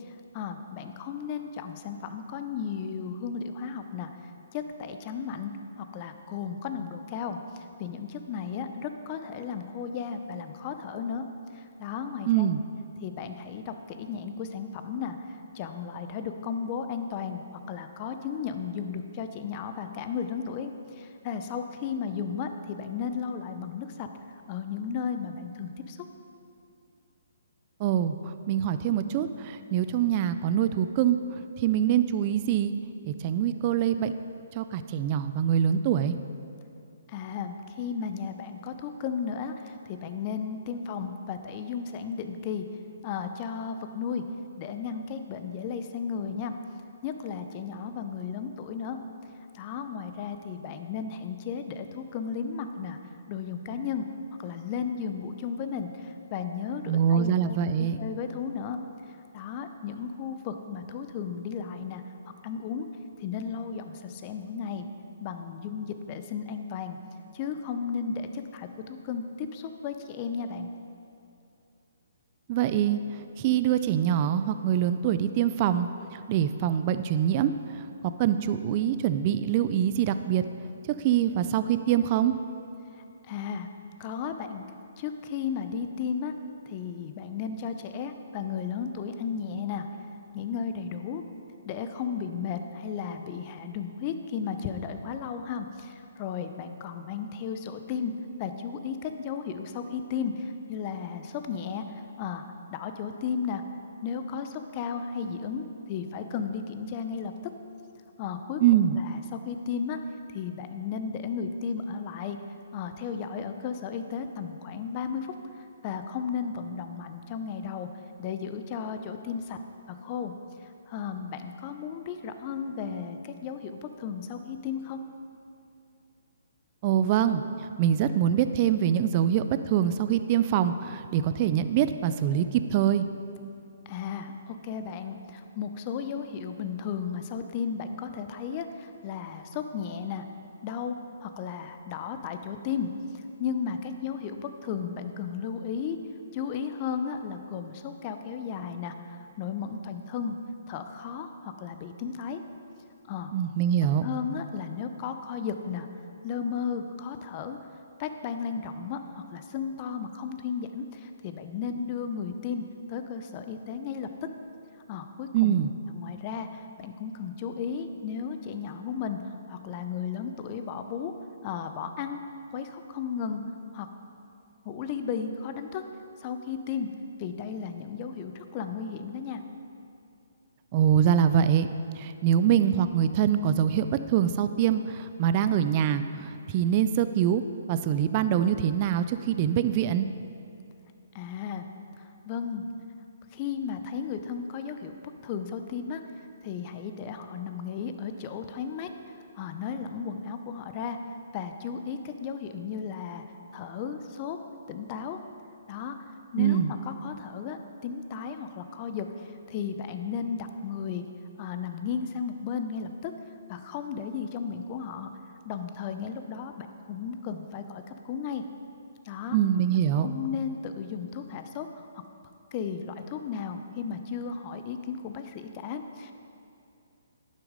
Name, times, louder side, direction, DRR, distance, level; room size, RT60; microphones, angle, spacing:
voice 1, 0.0-11.3 11.5-12.5 13.0-24.1 24.5-26.0 37.1-42.7 43.0-44.2 44.6-46.5 47.0-49.0 49.5-53.0 53.3-54.0 54.4-58.8 59.3-62.9 63.2-64.8 65.2-67.0 67.3-70.7 82.9-83.7 84.0-84.6 85.0-86.3 86.7-89.9 90.3-91.2 91.6-98.1 98.4-102.4 102.7-103.6 104.0-107.3 108.2-108.6 108.9-110.0 110.3-112.4 112.7-117.9 118.2-119.6 119.9-120.3 120.6-125.0 133.9-140.2 140.6-146.0 146.3-150.4 150.7-152.4 153.1-153.3 154.0-155.9 156.2-157.6 158.0-164.3 164.9-171.1 171.4-172.2 172.5-173.4 173.7-173.9 174.6-175.8 176.2-176.9 177.2-179.4 191.1-191.7 192.0-192.6 193.3-195.0 195.2-196.0 196.4-198.9 199.3-201.0 201.3-203.2 203.5-204.4 204.7-205.2 205.7-206.0 206.3-211.0 211.4-213.1 213.5-215.1 215.4-218.4 219.1-219.4 219.9-221.9 222.5-226.1, left 6 dB, 35° left, 8 dB, 0.6 m, -34 dB
voice 2, 12.3-12.6 27.8-32.7 33.0-34.1 34.5-36.2 56.9-58.0 72.5-73.0 73.4-80.4 80.8-82.3 108.6-109.0 126.8-133.0 153.3-154.1 165.3-165.7 180.7-187.4 187.7-190.1 206.4-206.7 219.3-220.1, right 9 dB, 35° right, 11 dB, 0.4 m, -24 dB
11.0 x 6.3 x 5.1 m, 2.6 s
hypercardioid pair, 145°, 0 cm